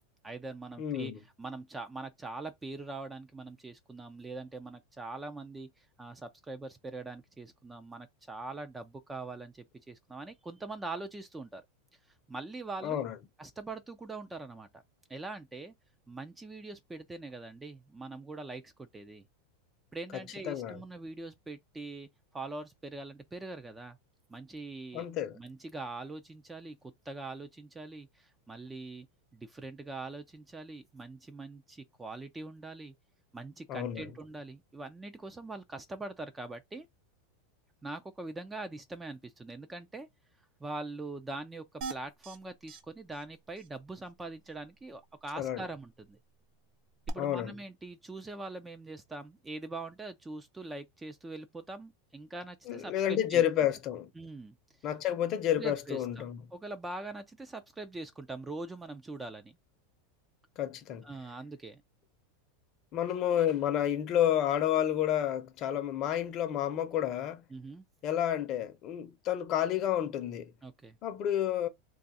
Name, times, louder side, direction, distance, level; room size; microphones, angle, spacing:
voice 1, 0.2-1.1 1.4-11.6 12.3-13.0 13.4-14.8 15.1-15.7 16.1-19.2 19.9-22.1 22.3-24.0 24.3-25.1 25.3-29.1 29.3-32.9 33.3-36.9 37.8-40.1 40.6-46.2 47.1-53.4 54.2-54.5 55.6-56.2 56.5-59.6 61.0-61.8 67.5-67.8 70.6-71.0, right 2 dB, 10° right, 0.4 m, -43 dB
voice 2, 0.8-1.2 12.8-13.1 20.5-20.8 24.9-25.4 33.7-34.1 45.4-45.6 47.2-47.5 52.7-54.1 54.8-56.4 60.6-61.1 62.9-67.4 68.0-70.5 71.0-71.7, left 11 dB, 40° left, 0.7 m, -30 dB
sound 1, 41.8-42.4 42.7-42.8 43.1-43.2 43.6-43.7 47.0-47.1, right 5 dB, 45° right, 0.7 m, -40 dB
2.4 x 2.4 x 4.1 m
supercardioid pair, 140°, 0 cm